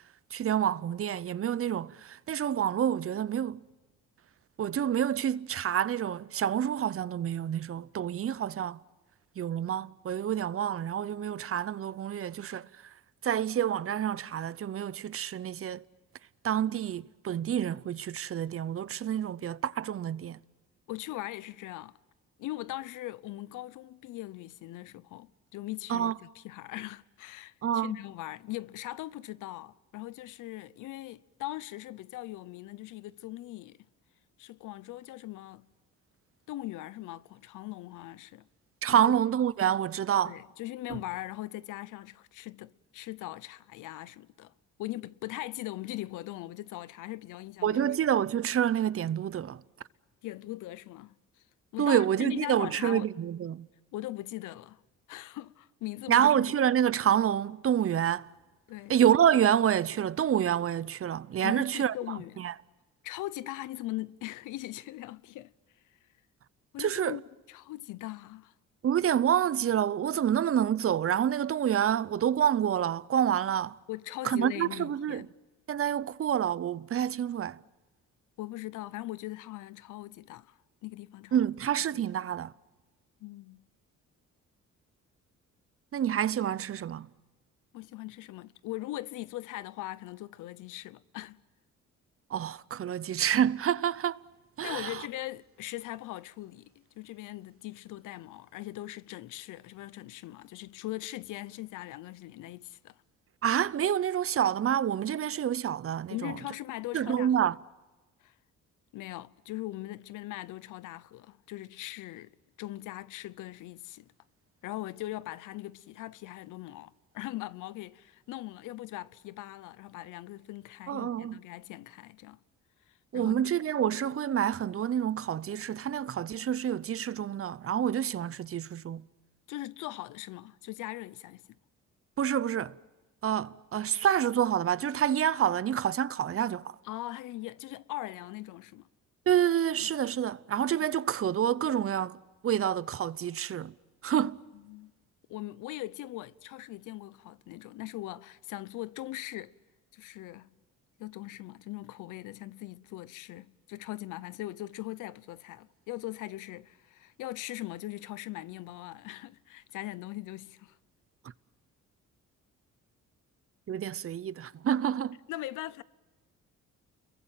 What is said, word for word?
去点网红店，也没有那种那时候网络，我觉得没有，我就没有去查那种小红书好像都没有，那时候抖音好像有了吗？我有点忘了，然后我就没有查那么多攻略，就是在一些网站上查的，就没有去吃那些当地本地人会去吃的店，我都吃的那种比较大众的店。我去玩儿也是这样，因为我当时我们高中毕业旅行的时候，就我们一群小嗯屁孩儿去那嗯玩儿，也啥都不知道。然后就是因为当时是比较有名的，就是一个综艺，是广州叫什么动物园儿是吗？广长隆好像是。长隆动物园我知对，道，就去那边玩儿，然后再加上吃吃的吃早茶呀什么的。我已经不不太记得我们具体活动了，我觉得早茶是比较印象比较。我就记得我去吃了那个点都德，点都德是吗？我们当对，时吃那我就记得我吃家早茶，我了点都德，我都不记得了，名字不然后我去了那个长隆动物园，诶对。游乐园我也去了，动物园我也去了，我没去连着去了动物园，两天。超级大，你怎么能一起去两天？我就觉得就是超级大。我有点忘记了，我怎么那么能走？然后那个动物园我都逛过了，逛完了，我超可能级累那它是不一天。是现在又扩了？我不太清楚哎。我不知道，反正我觉得它好像超级大，那个地方超级嗯，它大。是挺大的。嗯，那你还喜欢吃什么？我喜欢吃什么？我如果自己做菜的话，可能做可乐鸡翅吧。哦，可乐鸡翅。但我觉得这边食材不好处理，就这边的鸡翅都带毛，而且都是整翅，是不是整翅嘛？就是除了翅尖，剩下两个是连在一起的。啊，没有那种小的吗？我们这边是有小的那种，我们这超就市卖都是适超大盒。中的。没有，就是我们的这边卖的都是超大盒，就是翅中加翅根是一起的。然后我就要把它那个皮，它皮还很多毛，然后把毛给弄了，要不就把皮扒了，然后把两个分开，嗯用剪刀给嗯，它剪开，这样。然后我们这边我是会买很多那种烤鸡翅，它那个烤鸡翅是有鸡翅中的，然后我就喜欢吃鸡翅中。就是做好的是吗？就加热一下就行。不是不是，呃呃，算是做好的吧，就是它腌好了，你烤箱烤一下就好了。哦，它是一就是奥尔良那种是吗？对对对对，是的，是的。然后这边就可多各种各样味道的烤鸡翅。我我也见过超市里见过烤的那种，但是我想做中式，就是要中式嘛，就那种口味的，想自己做吃，就超级麻烦，所以我就之后再也不做菜了。要做菜就是要吃什么就去超市买面包啊，加点东西就行了。有点随意的。那没办法，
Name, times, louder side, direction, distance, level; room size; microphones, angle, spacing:
voice 1, 0.3-3.6 4.6-8.8 9.4-12.7 13.2-15.8 16.4-20.4 25.9-26.2 27.6-27.9 38.8-40.4 40.9-41.0 47.6-49.6 51.8-53.7 56.1-58.3 58.9-61.9 62.4-62.5 66.8-67.2 68.8-73.8 74.2-75.3 75.7-77.6 81.3-82.5 85.9-87.1 92.3-94.2 94.6-95.1 103.4-106.4 106.9-107.6 120.9-121.4 123.1-129.1 132.2-132.8 133.2-136.8 139.3-142.2 142.4-143.7 144.0-144.4 163.7-165.2, right 9 dB, 45° right, 0.7 m, -28 dB
voice 2, 20.9-22.0 22.4-33.8 34.4-35.6 36.5-38.4 38.9-39.2 40.2-44.5 44.8-47.8 50.2-51.2 51.7-53.1 53.9-54.8 55.1-56.5 58.7-58.9 61.4-62.4 63.0-65.5 66.7-67.2 67.5-68.5 73.9-75.3 78.4-81.5 83.2-83.6 87.7-91.4 94.6-102.9 106.1-107.5 108.2-108.3 108.9-112.3 112.6-114.1 114.6-122.4 123.1-123.4 129.5-131.4 136.8-138.9 144.6-144.9 145.3-149.5 149.9-150.5 151.0-160.8 165.3-165.8, left 16 dB, 85° left, 0.8 m, -40 dB
29.5 x 22.5 x 7.5 m
cardioid pair, 90°, 30 cm